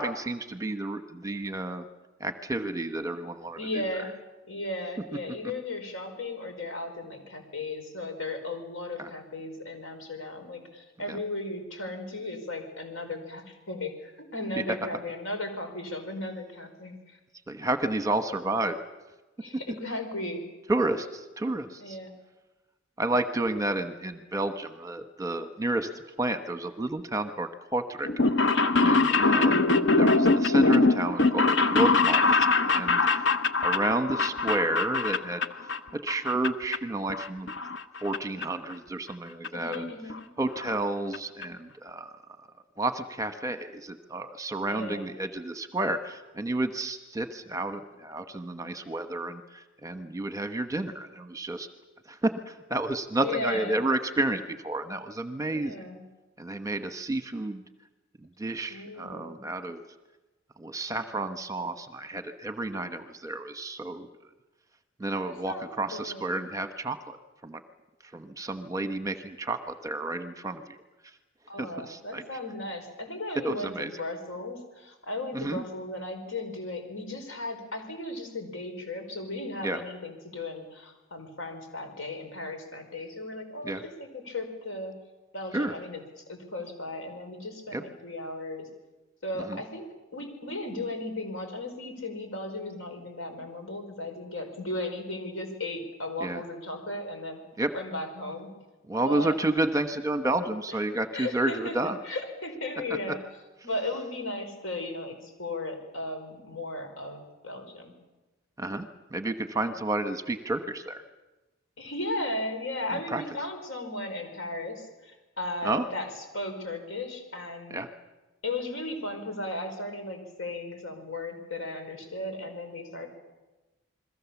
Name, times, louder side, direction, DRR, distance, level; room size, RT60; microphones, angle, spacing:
voice 1, 0.0-1.8 2.2-3.8 9.0-9.1 11.1-11.2 14.6-14.7 17.5-18.8 20.7-22.0 23.0-25.9 26.2-28.1 28.8-33.2 33.6-35.4 35.9-37.5 38.0-39.9 40.4-42.1 42.8-51.7 52.1-55.8 56.4-57.6 58.4-59.8 60.6-64.1 65.0-67.2 67.4-67.6 68.0-70.8 71.6-72.2 73.3-73.9 75.3-75.6 79.6-79.8 83.6-83.8 85.5-85.7 87.7-87.8 89.5-89.6 96.2-96.4 97.6-97.7 98.9-102.0 102.9-103.2 108.6-111.0 112.9-113.2 115.6-115.9 117.7-117.9, right 2 dB, 15° right, 8 dB, 1.0 m, -31 dB
voice 2, 3.6-4.1 4.5-17.2 19.4-20.4 21.8-22.1 29.2-29.9 34.0-34.2 39.5-40.3 44.7-45.1 53.2-53.8 55.4-56.0 58.7-59.4 62.7-62.9 65.5-66.3 71.5-83.7 84.0-84.9 85.3-86.0 86.3-88.7 89.2-89.9 90.1-97.4 97.7-98.5 99.1-99.4 101.1-101.7 102.1-103.2 103.6-107.9 109.6-109.8 111.8-117.8 118.4-123.1, left 2 dB, 75° left, 5 dB, 5.2 m, -36 dB
sound 1, 28.0-35.8 36.1-36.8 37.1-38.2 38.4-38.5 39.4-39.5 39.7-39.8 40.1-40.2 40.5-40.8 41.1-41.2 41.4-41.5, left 3 dB, 60° left, 0.9 m, -23 dB
29.0 x 22.0 x 7.1 m, 1.1 s
head